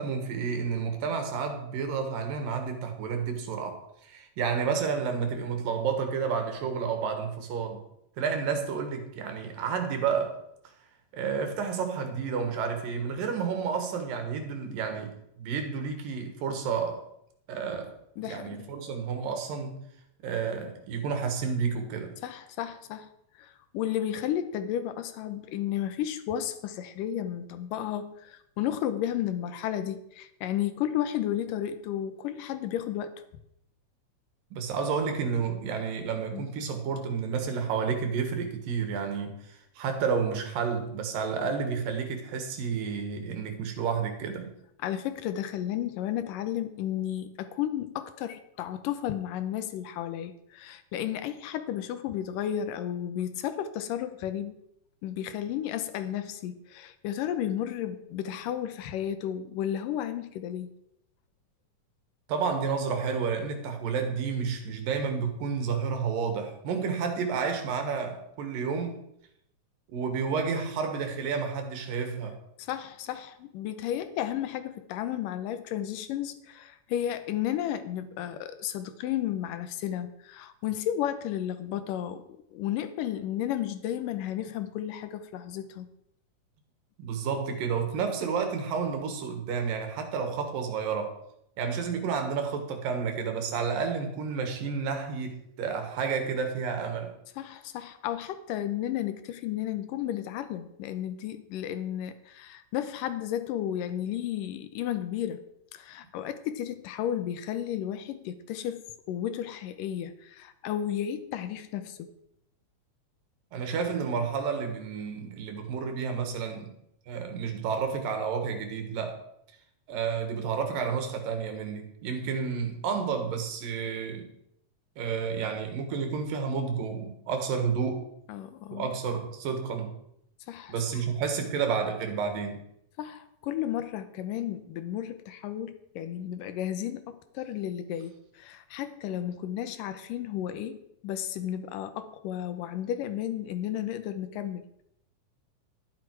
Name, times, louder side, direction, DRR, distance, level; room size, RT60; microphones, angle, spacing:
voice 1, 0.0-3.8 4.0-7.8 8.2-10.4 11.1-17.0 17.5-17.9 18.2-19.8 20.2-22.1 34.5-44.5 62.3-69.0 69.9-72.4 87.0-91.2 91.6-97.1 113.5-116.7 117.1-119.2 119.9-124.3 125.0-128.1 128.7-129.9 130.7-132.6, right 6 dB, 85° right, 5 dB, 3.4 m, -30 dB
voice 2, 18.2-18.6 22.2-23.1 23.4-33.2 36.3-36.5 44.8-54.6 55.0-60.7 72.7-82.3 82.5-85.9 97.4-105.4 105.7-112.1 128.3-128.9 130.5-130.7 133.0-144.6, left 11 dB, 80° left, 11 dB, 2.5 m, -33 dB
11.5 x 11.0 x 4.7 m, 0.76 s
omnidirectional pair, 3.8 m